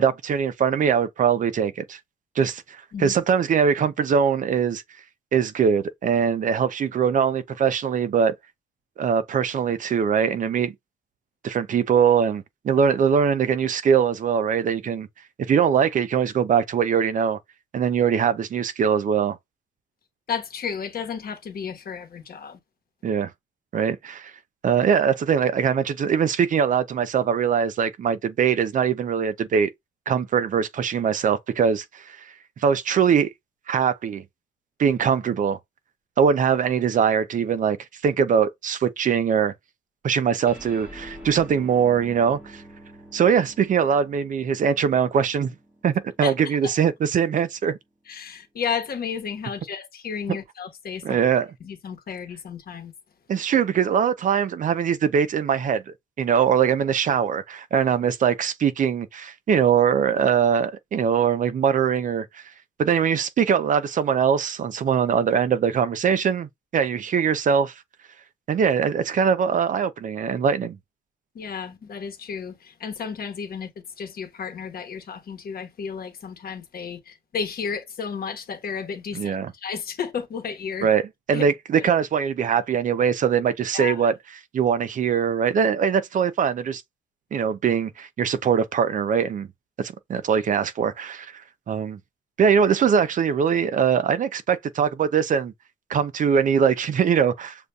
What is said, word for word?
the opportunity in front of me, I would probably take it. Just because sometimes getting out of your comfort zone is is good, and it helps you grow not only professionally but uh, personally too, right? And you meet different people, and you learn you're learning like a new skill as well, right? That you can, if you don't like it, you can always go back to what you already know, and then you already have this new skill as well. That's true. It doesn't have to be a forever job. Yeah, right. Uh, yeah, that's the thing. Like, like I mentioned, even speaking out loud to myself, I realized like my debate is not even really a debate, comfort versus pushing myself. Because if I was truly happy being comfortable, I wouldn't have any desire to even like think about switching or pushing myself to do something more, you know? So yeah, speaking out loud made me his answer my own question. And I'll give you the same, the same answer. Yeah, it's amazing how just hearing yourself say something yeah. gives you some clarity sometimes. It's true, because a lot of times I'm having these debates in my head, you know, or like I'm in the shower and I'm just like speaking, you know, or, uh, you know, or I'm like muttering, or, but then when you speak out loud to someone else, on someone on the other end of the conversation, yeah, you hear yourself, and yeah, it's kind of uh, eye-opening and enlightening. Yeah, that is true. And sometimes even if it's just your partner that you're talking to, I feel like sometimes they they hear it so much that they're a bit desensitized yeah. to what you're right. And they they kind of just want you to be happy anyway, so they might just yeah. say what you want to hear, right? And that's totally fine. They're just, you know, being your supportive partner, right? And that's that's all you can ask for. Um, but yeah, you know, this was actually really uh, I didn't expect to talk about this and come to any like you know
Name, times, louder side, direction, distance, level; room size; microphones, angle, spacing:
voice 1, 0.0-2.0 2.4-4.8 5.3-8.3 9.0-10.7 11.4-15.1 15.5-17.4 17.7-19.4 23.0-23.3 23.7-24.3 24.6-29.7 30.1-32.2 32.6-33.3 33.7-34.2 34.8-35.6 36.2-37.8 38.0-39.5 40.0-42.6 43.1-45.5 45.8-47.8 51.0-51.5 53.3-55.8 56.2-62.4 62.8-67.7 68.5-70.8 79.1-79.5 80.8-81.0 81.3-84.1 84.5-86.8 87.3-89.5 89.8-91.4 91.7-92.0 92.4-95.5 95.9-97.7, right 7 dB, 40° right, 0.5 m, -22 dB
voice 2, 20.3-22.6 46.2-46.5 48.1-51.2 51.6-52.9 71.3-73.7 74.0-80.9 81.3-81.4 81.7-81.8 83.7-84.0, left 6 dB, 50° left, 1.1 m, -32 dB
sound 1, 40.5-47.2, equal, 10° right, 1.4 m, -46 dB
6.7 x 2.5 x 2.3 m
cardioid pair, 155°, 21 cm